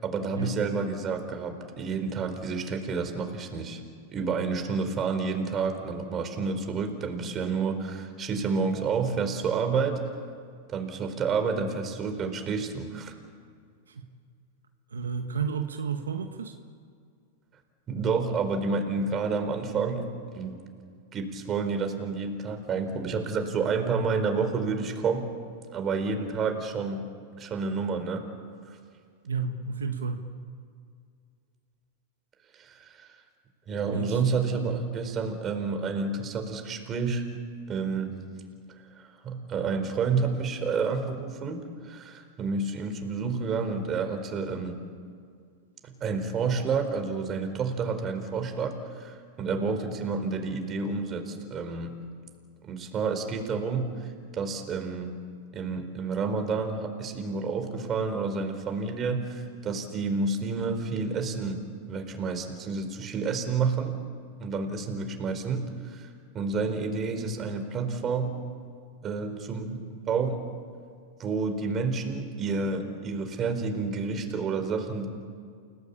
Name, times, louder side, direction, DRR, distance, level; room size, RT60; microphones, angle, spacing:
voice 1, 0.0-3.8 4.1-10.0 10.7-13.1 17.9-20.0 20.3-20.6 21.1-25.2 25.7-27.1 27.4-28.2 28.7-28.8 32.5-33.1 33.7-37.2 37.7-38.2 39.0-44.8 45.8-51.9 52.6-54.1 54.3-55.1 55.5-61.6 61.9-63.9 64.4-66.1 66.3-68.4 69.0-70.4 71.2-75.1, right 4 dB, 30° right, 6 dB, 4.5 m, -29 dB
voice 2, 14.9-16.5 29.2-30.2 33.9-34.2, right 5 dB, 90° right, 5 dB, 1.6 m, -31 dB
29.5 x 18.0 x 8.7 m, 2.2 s
hypercardioid pair, 110°, 0 cm